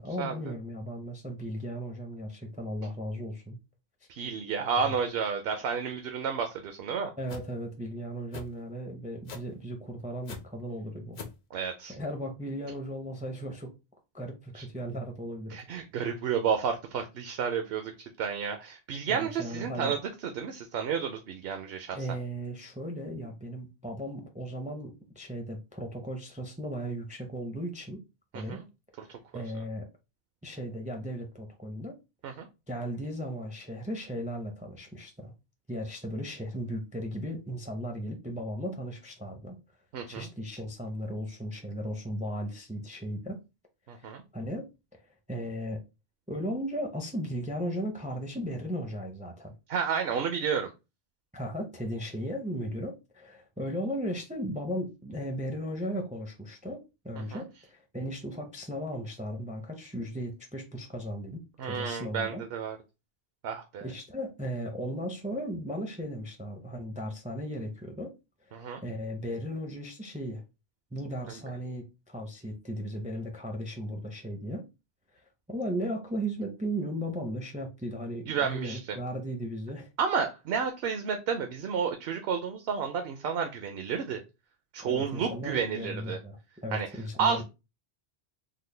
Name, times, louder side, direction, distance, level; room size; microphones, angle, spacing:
voice 1, 0.0-3.6 4.8-5.0 7.2-11.2 11.9-13.7 14.1-15.6 19.1-20.0 21.9-28.0 28.3-28.6 29.0-29.9 30.4-32.0 32.7-35.3 35.7-39.6 40.1-43.4 44.0-44.6 44.9-45.0 45.3-45.8 46.3-49.5 51.3-62.4 63.8-68.1 68.5-70.4 70.9-74.6 75.1-75.2 75.5-79.9 84.9-87.4, equal, 10° right, 0.4 m, -36 dB
voice 2, 4.1-7.1 11.5-11.9 14.6-14.7 15.5-20.0 20.4-22.0 28.3-28.6 29.0-29.1 29.3-29.4 32.2-32.5 39.9-40.3 43.9-44.2 49.7-50.7 57.3-57.4 61.6-62.8 63.4-63.9 68.5-68.8 78.3-78.8 80.0-84.2 84.7-86.2 86.7-86.9 87.2-87.4, right 6 dB, 75° right, 0.8 m, -31 dB
Footsteps Mountain Boots Grass Mono, 7.3-7.5 8.3-8.5 9.3-9.5 10.3-10.4 11.1-11.4, left 5 dB, 50° left, 0.6 m, -40 dB
3.7 x 2.1 x 3.2 m
omnidirectional pair, 1.0 m